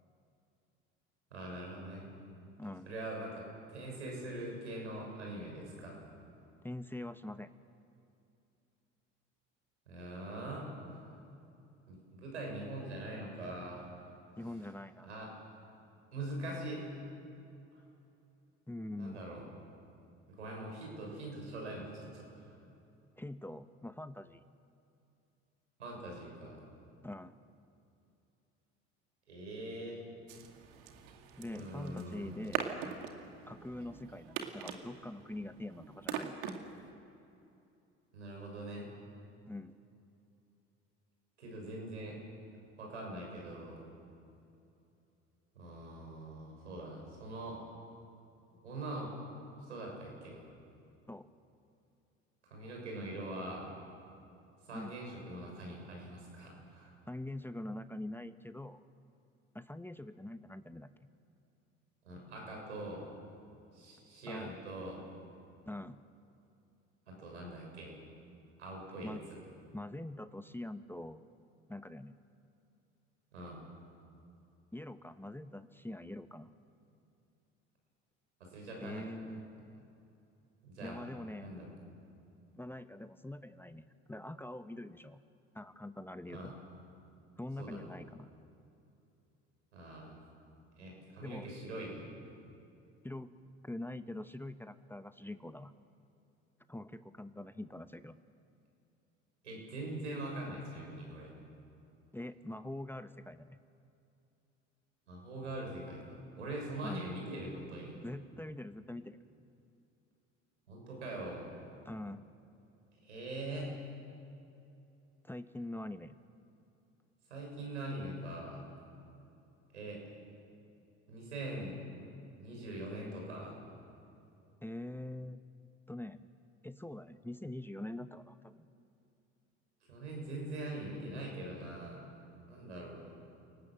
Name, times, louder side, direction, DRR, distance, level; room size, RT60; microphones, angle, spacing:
voice 1, 1.3-2.1 2.9-6.0 9.9-10.7 11.9-13.8 15.0-15.3 16.1-16.8 17.7-17.8 19.0-19.4 20.4-22.6 25.8-26.6 29.3-30.0 31.5-32.3 38.1-38.9 41.4-42.2 42.8-43.8 45.5-47.6 48.6-49.1 49.7-50.4 52.5-53.7 54.7-56.9 62.0-63.0 63.7-65.0 67.1-67.9 68.6-69.2 73.3-73.7 78.4-79.0 80.6-81.0 81.4-81.7 86.3-86.5 87.6-87.9 89.7-90.2 90.8-92.1 99.4-101.3 105.1-108.0 110.7-111.5 113.0-113.8 117.3-118.6 119.7-120.0 121.1-121.8 122.3-123.6 129.9-132.0 132.5-133.0, right 1 dB, 90° right, -1 dB, 6.9 m, -43 dB
voice 2, 2.6-2.9 6.6-7.5 14.4-15.1 18.7-19.2 23.2-24.4 27.0-27.4 31.4-32.7 33.4-36.3 39.5-39.8 51.1-51.3 54.7-55.0 57.1-58.8 59.5-61.1 64.3-64.5 65.7-66.0 69.0-69.2 69.7-71.2 71.7-72.2 74.7-76.5 78.8-79.8 80.8-81.5 82.5-85.2 85.5-86.5 87.4-88.3 91.2-91.5 93.0-93.3 93.6-95.7 96.7-98.2 102.1-103.6 106.8-107.0 108.0-109.2 111.8-112.3 115.2-116.1 124.6-125.4 125.9-126.3 126.6-128.7, left 1 dB, 5° left, 11 dB, 1.0 m, -44 dB
sound 1, 30.3-36.9, right 8 dB, 70° right, 2.3 m, -43 dB
29.5 x 19.0 x 7.7 m, 2.7 s
hypercardioid pair, 65°, 34 cm